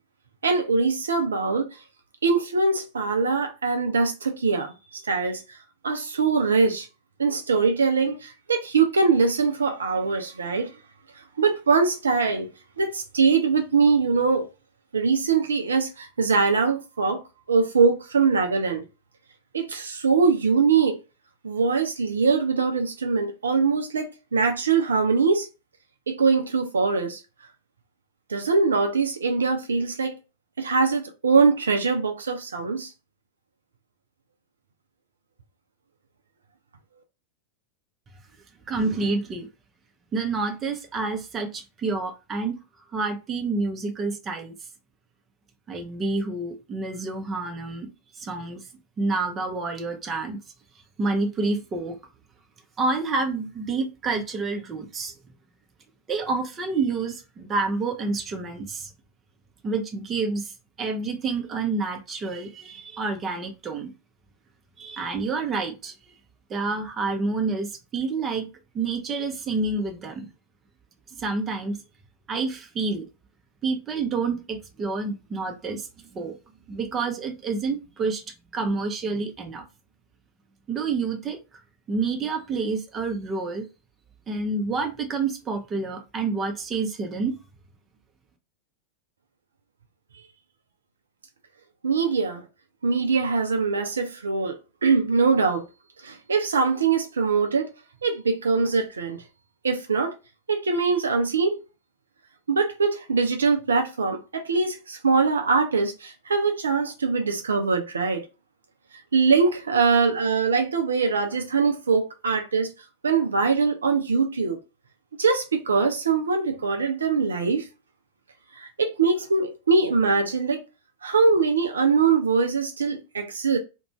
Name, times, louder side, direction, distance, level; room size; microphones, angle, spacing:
voice 1, 0.4-1.8 2.2-5.6 5.8-6.9 7.2-10.7 11.4-12.5 12.8-14.5 14.9-17.2 17.5-18.8 19.5-21.0 21.4-25.5 26.1-27.2 28.3-30.2 30.6-32.9 91.8-92.4 92.8-95.7 96.0-97.7 98.0-99.2 99.6-100.2 100.5-101.6 102.5-108.2 109.1-112.7 113.0-114.6 115.2-117.7 118.5-120.6 121.0-123.6, right 4 dB, 70° right, 0.5 m, -22 dB
voice 2, 38.7-39.5 40.1-42.5 42.9-44.5 45.7-48.6 49.0-50.4 51.0-52.0 52.8-55.1 56.1-58.9 59.6-63.9 64.8-65.9 66.5-68.5 68.7-70.3 71.1-71.8 72.3-73.1 73.6-76.4 76.7-78.2 78.5-79.6 80.7-81.4 81.9-83.7 84.3-87.4, right 3 dB, 25° right, 0.6 m, -28 dB
2.5 x 2.2 x 3.0 m
figure-of-eight pair, 90°, 0 cm